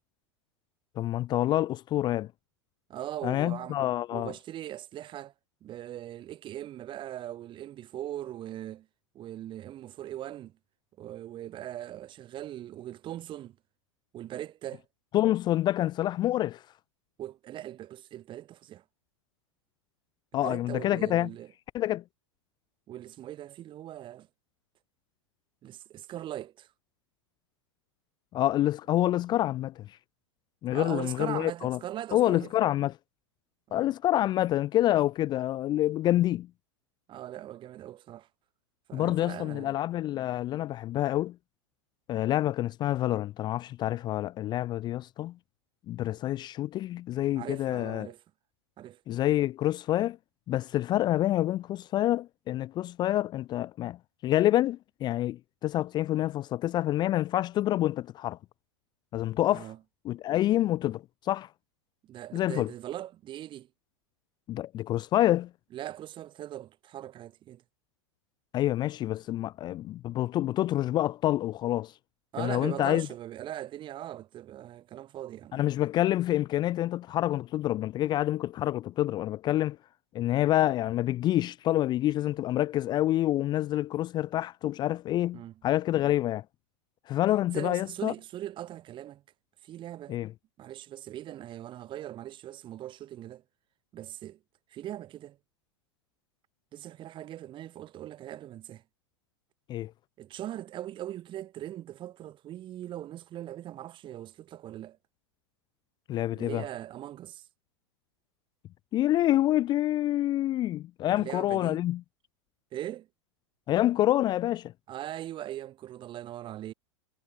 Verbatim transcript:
طب ما انت والله الاسطوره يا ابني. اه انا يا وعم اسطى. وبشتري اسلحه بالاي كي ام بقى والام بي فور والام فور اي واحد، وبقى شغال والتومسون والباريتا. تومسون ده كان سلاح مقرف. و... لا الب... بص الباريتا فظيعه. اه الباريتا ده كده كده يعني. وال... كده كده. واللي اسمه ايه ده، في اللي هو السكارلايت. اه الاسك... هو الاسكار عامه، من اه غير او من غير السكار لايك عامه، ولا. سكارلايت او هو سكار الاسكار لايت. عامه. اه الاسكار عامه كده او كده اللي جامدين. اه لا هو جامد قوي بصراحه. ف... برضه يا اسطى من فانا الالعاب الل- اللي انا بحبها قوي، آه، لعبه كان اسمها فالورنت، انا ما اعرفش انت عارفها ولا لا اللعبه دي يا اسطى. بريسايز شوتنج زي كده، عارفها، اه عارفها عارفها. زي كروس فاير. بس الفرق ما بينها وبين كروس فاير ان كروس فاير انت ما غالبا يعني تسعة وتسعين في المية فاصلة تسعة في المية ما ينفعش تضرب وانت بتتحرك، لازم تقف اه وتقيم وتضرب صح. ده زي ده الفل. ده فالار دي ايه دي؟ ده دي كروس فاير. لا كروس فاير بتقدر بتتحرك عادي، ايه ده؟ ايوه ماشي، بس ما بت- بتطرش بقى الطلق وخلاص. اه لكن لا لو بيبقى انت طرش، عايز، بيبقى لا الدنيا اه بتبقى كلام فاضي يعني. انا مش بتكلم في امكانيه ان انت تتحرك وانت بتضرب، ما انت كده كده عادي ممكن تتحرك وانت بتضرب. انا بتكلم ان هي بقى يعني ما بتجيش الطلق، ما بيجيش، لازم تبقى مركز قوي ومنزل الكروس هير تحت ومش عارف ايه، مم. حاجات كده غريبه يعني. في فالورنت ثانية بقى بس، يا اسطى. سوري سوري لقطع كلامك في لعبة. ايه. معلش بس بعيدا هي، وانا هغير معلش بس موضوع الشوتينج ده. بس في لعبة كده لسه فاكرها، حاجة جاية في دماغي فقلت اقول لك عليها قبل ما انساها. ايه. اتشهرت قوي قوي وطلعت ترند فترة طويلة والناس كلها لعبتها، معرفش هي وصلت لك ولا لا. لعبه ايه اللي هي بقى؟ امونج اس. يا لهوتي، ايام اللعبة كورونا دي. دي. ايه؟ ايام كورونا يا باشا. ايوه ايام كورونا، الله ينور عليك.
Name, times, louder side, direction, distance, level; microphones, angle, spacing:
voice 1, 1.0-2.3 3.2-4.3 15.1-16.6 20.3-21.3 21.7-22.0 28.3-30.0 30.6-31.8 32.1-32.9 33.7-36.5 38.9-41.4 42.1-45.3 45.9-48.1 49.1-50.2 50.5-54.0 54.2-58.4 59.1-59.7 60.0-61.5 62.3-62.7 64.5-65.5 68.5-71.9 72.4-73.1 75.5-79.8 80.1-86.4 87.1-88.1 90.1-90.3 99.7-99.9 106.1-106.6 108.9-112.0 113.7-114.7, left 14 dB, 30° left, 0.4 m, -27 dB
voice 2, 2.9-5.3 5.6-8.9 9.1-10.5 11.0-13.6 14.1-14.8 17.2-18.8 20.3-21.5 22.9-24.3 25.6-26.7 30.7-32.5 33.7-33.9 37.1-38.3 38.9-39.7 47.4-48.2 48.8-49.0 59.5-59.8 62.0-63.7 65.7-67.6 72.3-75.7 85.3-85.5 87.5-89.2 89.6-90.2 90.6-93.4 93.9-94.4 94.7-95.4 96.7-98.8 100.2-105.0 106.3-107.4 111.1-111.8 112.7-113.1 114.9-116.7, right 12 dB, 35° right, 2.2 m, -40 dB
hypercardioid pair, 100°, 15 cm